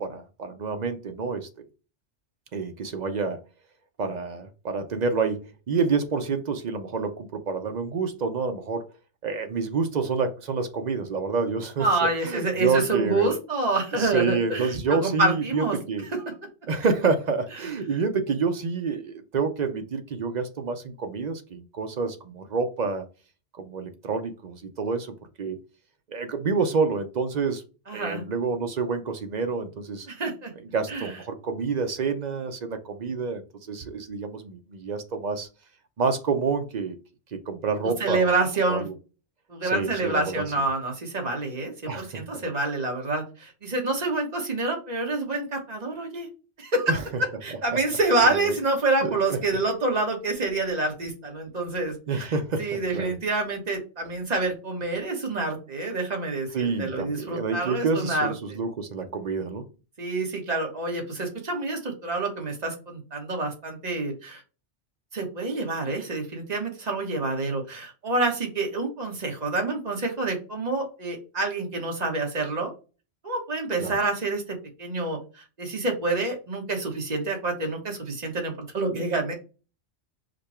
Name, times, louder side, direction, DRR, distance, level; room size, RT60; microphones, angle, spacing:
voice 1, 0.0-1.5 2.5-3.4 4.0-8.9 9.2-11.9 12.2-13.3 13.9-16.1 16.7-23.1 23.6-25.6 26.1-27.6 27.9-30.1 30.7-35.5 36.0-37.0 37.3-38.3 38.7-38.9 39.6-40.4 41.9-42.4 46.9-47.0 48.2-48.5 49.0-49.4 52.1-53.1 56.5-59.7 73.8-74.0, right 4 dB, 50° right, 7 dB, 0.5 m, -28 dB
voice 2, 11.8-15.8 16.1-16.2 17.6-17.7 27.9-28.2 30.1-30.5 30.9-31.1 38.0-38.9 39.5-46.3 46.6-47.0 47.4-58.6 60.0-64.4 65.1-72.7 73.2-79.3, right 2 dB, 35° right, 1 dB, 1.3 m, -27 dB
5.1 x 2.3 x 4.2 m, 0.33 s
omnidirectional pair, 1.3 m